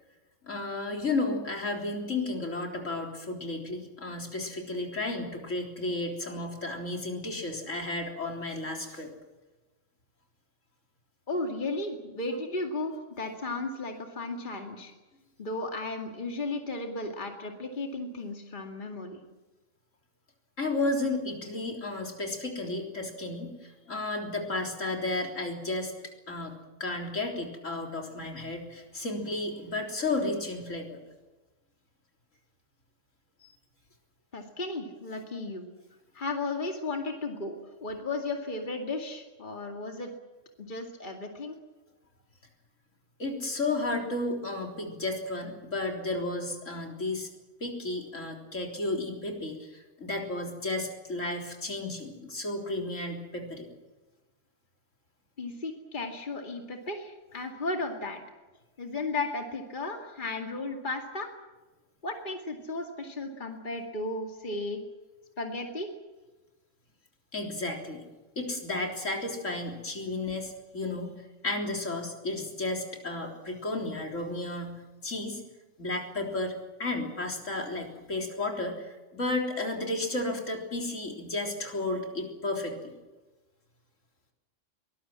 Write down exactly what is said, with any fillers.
Uh, you know, I have been thinking a lot about food lately, uh, specifically trying to cre- create some of the amazing dishes I had on my last trip. Oh, really? Where did you go? That sounds like a fun challenge. Though I am usually terrible at replicating things from memory. I was in Italy, uh, specifically Tuscany. Uh, the pasta there, I just uh, can't get it out of my head, simply but so rich in flavor. Tuscany, lucky you. Have always wanted to go. What was your favorite dish, or was it just everything? It's so hard to uh, pick just one, but there was uh, this picky uh, cacio e pepe that was just life changing, so creamy and peppery. P C cashew e pepe? I've heard of that. Isn't that a thicker, hand rolled pasta? What makes it so special compared to, say, spaghetti? Exactly. It's that satisfying chewiness, you know, and the sauce. It's just uh, Briconia, Romeo cheese, black pepper, and pasta like paste water, but uh, the texture of the P C just hold it perfectly.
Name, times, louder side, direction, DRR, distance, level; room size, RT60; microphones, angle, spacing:
voice 1, 0.4-9.1 20.6-25.9 26.3-26.5 26.8-31.0 43.2-47.3 47.6-53.7 67.3-68.0 68.4-71.1 71.4-75.4 75.8-76.5 76.8-82.9, left 2 dB, 75° left, 2 dB, 4.0 m, -33 dB
voice 2, 11.3-14.9 15.4-19.2 34.3-35.7 36.1-40.1 40.6-41.6 55.4-58.2 58.8-61.3 62.0-64.8 65.4-65.9, left 2 dB, 40° left, 3 dB, 2.4 m, -35 dB
23.5 x 19.5 x 7.5 m, 1.1 s
omnidirectional pair, 1.3 m